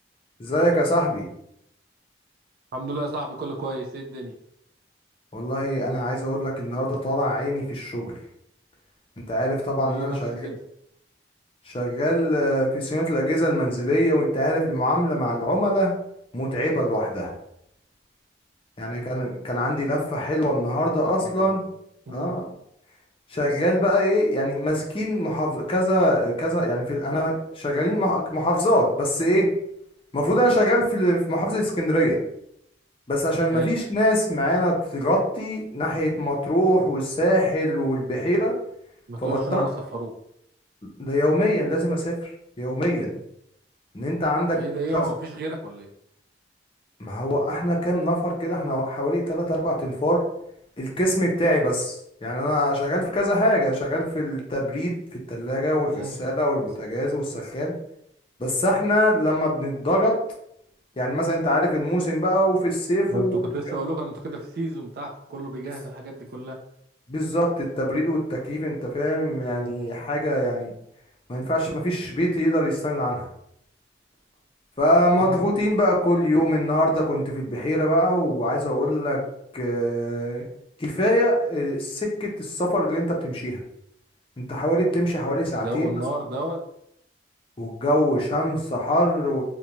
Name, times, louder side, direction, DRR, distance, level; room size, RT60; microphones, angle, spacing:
voice 1, 0.4-1.3 5.3-8.2 9.3-10.5 11.7-15.9 16.3-17.3 18.8-21.6 22.1-22.5 23.3-29.5 30.1-32.2 33.1-38.5 39.2-39.6 41.0-42.3 42.6-43.2 43.9-44.6 44.9-45.1 47.0-50.2 50.8-57.7 58.4-60.1 61.0-63.4 67.1-70.7 71.3-73.3 74.8-79.2 79.5-80.4 80.8-83.6 84.5-85.9 87.6-89.4, equal, 30° left, -1 dB, 0.6 m, -23 dB
voice 2, 2.7-4.3 9.8-10.6 21.0-21.6 22.1-22.3 33.5-33.7 39.1-40.1 44.5-45.9 55.9-56.2 63.1-66.6 75.2-75.4 85.5-86.6, right 1 dB, 60° right, 1 dB, 0.4 m, -32 dB
2.5 x 2.1 x 2.9 m, 0.74 s
head